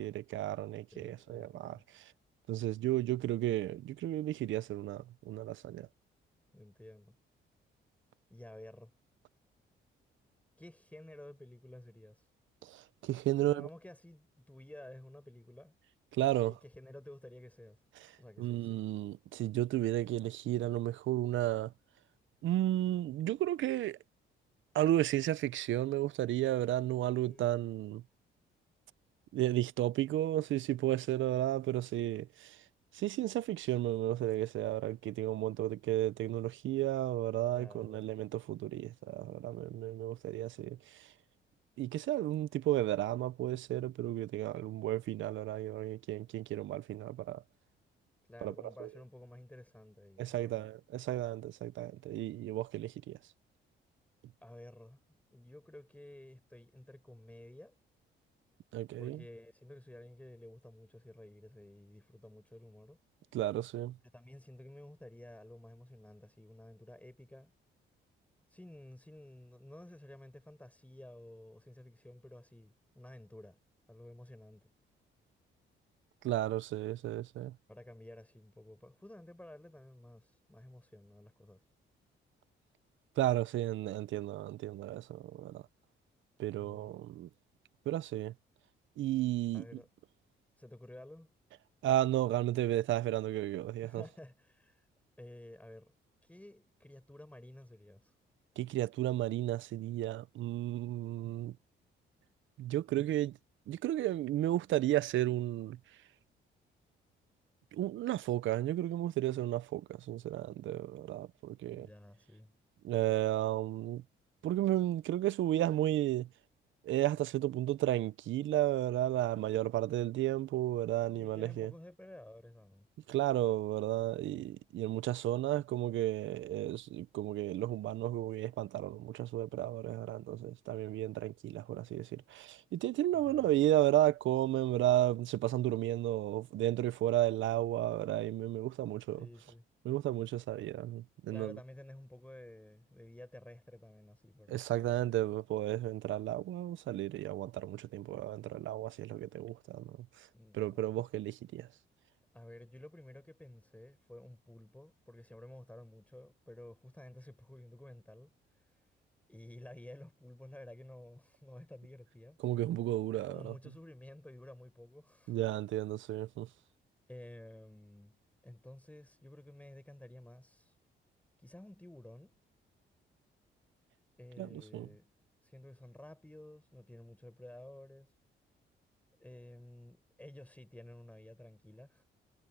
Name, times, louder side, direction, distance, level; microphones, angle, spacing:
voice 1, 0.0-2.1 2.5-5.9 12.6-13.7 16.1-16.5 18.4-21.7 22.4-24.0 24.7-28.0 29.3-32.6 32.9-41.1 41.8-47.4 48.4-48.5 48.8-48.9 50.2-53.2 58.7-59.2 63.3-64.0 76.2-77.6 83.2-85.6 86.4-87.3 87.9-88.3 89.0-89.6 91.8-94.0 98.6-101.6 102.6-103.4 103.7-105.8 107.7-111.9 112.8-114.0 114.4-116.3 116.8-121.7 123.1-139.3 139.8-141.6 144.5-150.3 150.5-151.7 162.4-163.5 165.3-166.5 174.4-174.9, right 14 dB, 75° right, 0.7 m, -33 dB
voice 2, 0.9-1.8 6.5-7.2 8.3-8.9 10.6-12.3 13.4-15.7 16.5-17.8 18.2-18.8 27.2-27.5 37.4-38.0 48.2-50.7 54.4-55.0 55.3-57.8 59.0-63.0 64.1-67.5 68.5-73.6 73.9-74.7 77.7-81.6 86.6-86.9 89.5-89.9 90.6-91.3 93.8-94.9 95.2-95.9 96.2-98.1 111.7-112.5 121.1-122.9 133.1-133.5 139.2-139.6 141.3-144.5 144.8-145.1 150.3-150.8 152.3-158.3 158.5-158.6 159.3-162.4 163.1-165.4 167.1-170.8 171.4-172.3 174.2-175.1 175.4-178.1 179.2-182.0, left 1 dB, 5° left, 5.8 m, -53 dB
cardioid pair, 90°, 20 cm